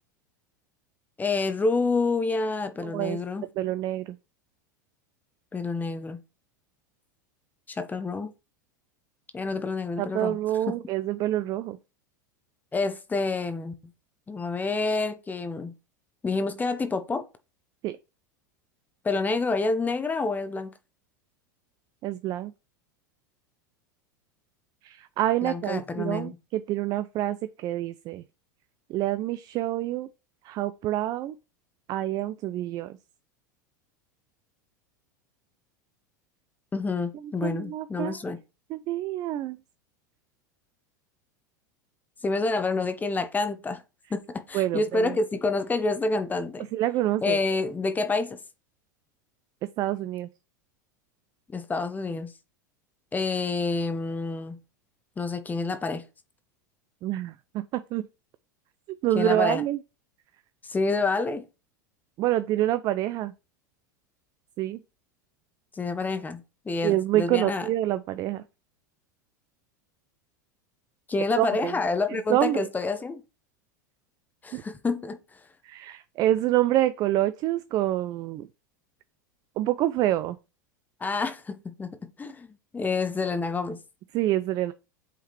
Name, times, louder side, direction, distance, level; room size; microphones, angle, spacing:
voice 1, 1.2-3.5 5.5-6.2 7.7-8.3 9.3-10.4 10.7-10.8 12.7-13.7 14.3-15.7 16.2-17.2 19.0-20.7 25.4-26.3 36.7-38.4 42.2-43.8 44.1-46.7 47.2-48.4 51.5-52.3 53.1-54.6 55.2-56.0 59.1-59.6 60.6-61.4 65.7-67.7 71.1-73.2 74.4-75.2 81.0-83.8, left 3 dB, 15° left, 0.8 m, -28 dB
voice 2, 2.8-3.2 3.6-4.2 10.0-11.8 17.8-18.0 22.0-22.5 24.8-28.2 28.9-30.1 30.4-31.3 31.9-33.0 37.2-38.2 38.7-39.6 44.5-45.2 46.7-47.4 49.8-50.3 57.0-58.1 58.9-59.8 62.2-63.3 64.6-64.8 66.8-68.4 71.4-71.7 72.1-72.7 74.5-74.6 75.6-78.5 79.6-80.4 84.1-84.7, right 14 dB, 40° right, 0.3 m, -27 dB
8.3 x 3.7 x 3.0 m
hypercardioid pair, 90°, 10 cm